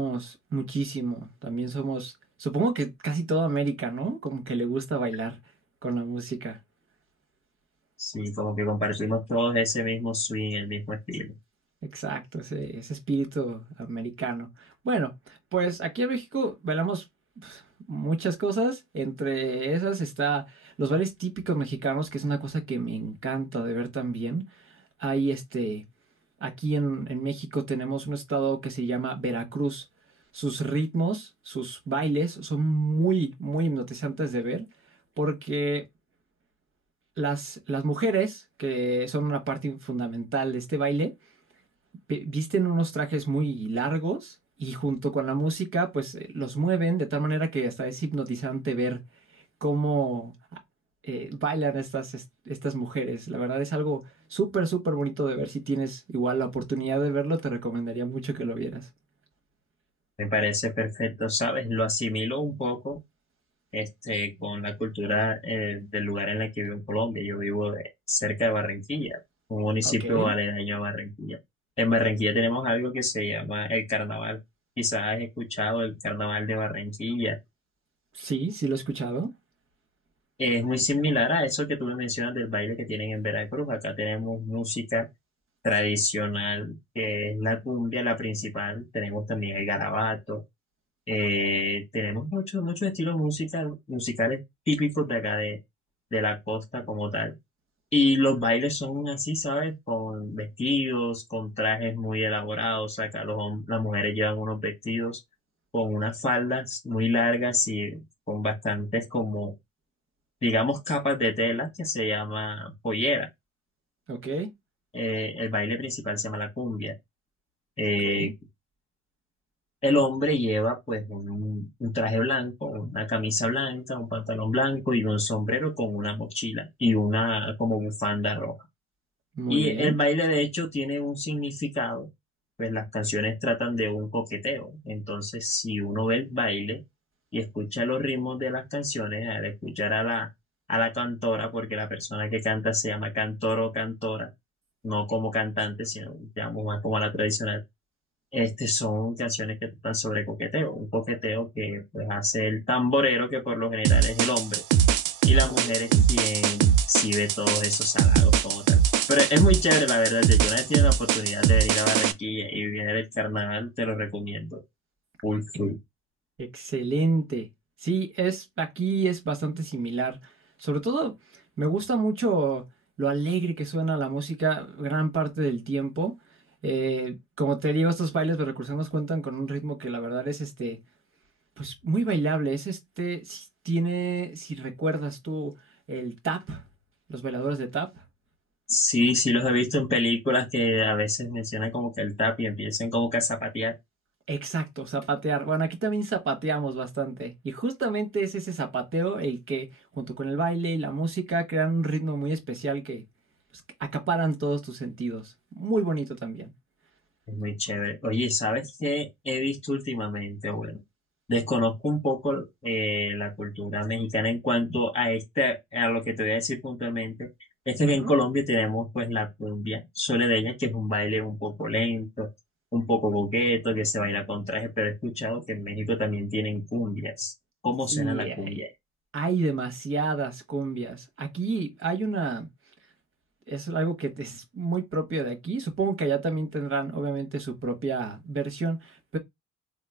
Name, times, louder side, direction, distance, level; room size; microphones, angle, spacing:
voice 1, 0.0-2.1 2.4-5.4 5.8-6.6 11.9-17.0 17.4-17.6 17.9-25.8 26.4-29.8 30.3-34.7 35.2-35.8 37.2-41.1 42.1-44.3 44.6-49.0 49.6-50.6 51.0-54.0 54.3-58.9 69.8-70.3 78.1-79.3 114.1-114.5 118.0-118.3 129.3-129.9 155.6-156.0 166.4-167.5 167.8-170.3 170.6-172.6 173.0-176.1 176.6-180.8 181.6-185.5 185.9-186.6 187.1-187.9 194.3-199.7 199.9-203.0 203.8-206.5 217.8-218.1 227.9-228.6 229.1-232.5 233.5-239.2, right 3 dB, 45° right, 1.3 m, -28 dB
voice 2, 8.0-11.3 60.2-63.0 63.7-67.8 68.1-69.2 69.5-71.4 71.8-74.4 74.8-77.4 80.4-85.1 85.6-90.4 91.1-94.4 94.7-95.6 96.1-97.3 97.9-105.2 105.7-108.0 108.3-109.5 110.4-113.3 114.9-116.9 117.8-118.3 119.8-128.6 129.5-132.1 132.6-136.8 137.3-140.3 140.7-144.3 144.8-147.6 148.3-154.6 155.2-158.8 159.1-164.6 165.2-165.8 188.7-193.7 207.3-210.8 211.3-217.3 217.7-222.3 222.7-227.3 227.6-228.7, left 1 dB, 20° left, 1.4 m, -27 dB
sound 1, 153.8-162.1, right 9 dB, 85° right, 0.5 m, -21 dB
3.7 x 2.1 x 3.4 m
cardioid pair, 90°, 30 cm